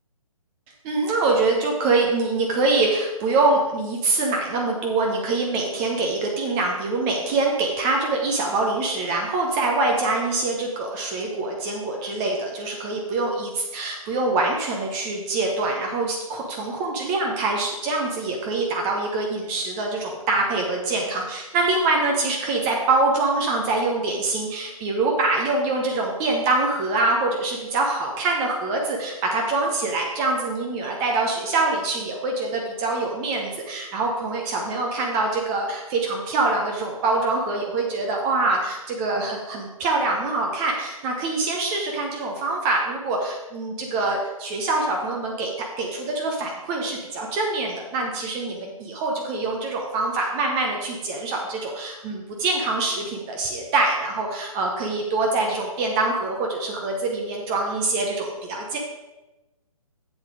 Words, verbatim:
嗯，那我觉得就可以，你你可以不用一次买那么多，你可以每天给一个定量，比如每天给他这个一小包零食，然后再外加一些这个水果、坚果之类的，就是可以不用一次不用完全的去戒断，然后控从控制量开始，这样子也可以达到一个饮食的这种搭配和健康。那另外呢，其实可以在包装上再用点心，比如把用用这种便当盒啊，或者是比较好看的盒子，把它装起来，这样子你女儿带到学校里去也会觉得比较有面子。然后朋友小朋友看到这个非常漂亮的这种包装盒，也会觉得哇，这个很很漂亮，很好看。那可以先试试看这种方法，如果嗯这个学校小朋友们给他给出的这个反馈是比较正面的，那其实你们以后就可以用这种方法，慢慢的去减少这种嗯不健康食品的携带，然后呃可以多在这种便当盒或者是盒子里面装一些这种比较健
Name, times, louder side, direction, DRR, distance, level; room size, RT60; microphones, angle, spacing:
voice 1, 0.8-58.8, right 3 dB, 20° right, 0 dB, 0.8 m, -24 dB
8.1 x 7.2 x 3.8 m, 1.0 s
figure-of-eight pair, 135°, 19 cm